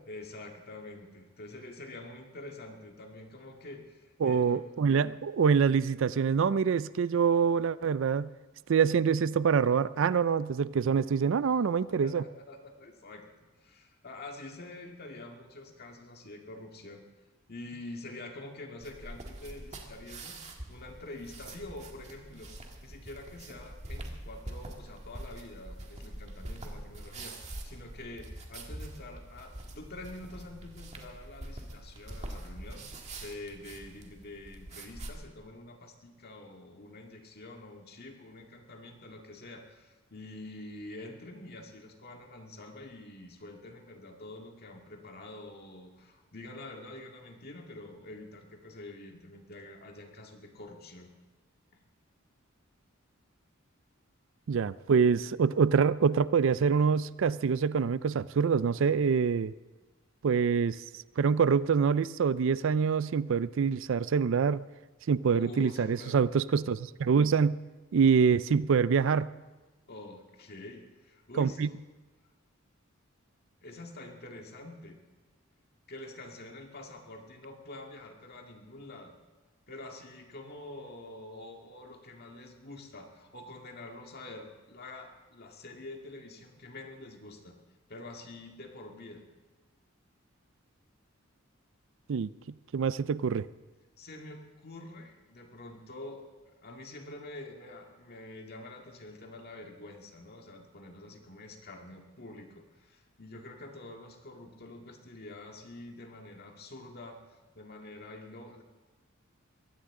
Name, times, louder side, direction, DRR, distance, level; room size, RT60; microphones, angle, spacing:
voice 1, 0.1-4.6 11.9-13.2 13.6-17.0 17.5-22.5 22.8-32.8 33.1-51.1 65.3-66.2 69.9-71.8 73.6-75.0 75.9-79.1 79.7-87.6 87.9-89.2 94.0-107.2 107.6-108.6, left 2 dB, 50° left, 2 dB, 2.0 m, -46 dB
voice 2, 4.2-8.3 8.7-12.2 54.5-59.5 60.2-60.8 61.2-64.6 65.1-67.6 67.9-69.3 71.4-71.7 92.1-92.3 92.7-93.5, right 6 dB, 65° right, 17 dB, 0.4 m, -25 dB
sound 1, 18.8-35.1, right 1 dB, 35° right, 1.8 m, -44 dB
22.0 x 16.0 x 3.7 m, 1.2 s
head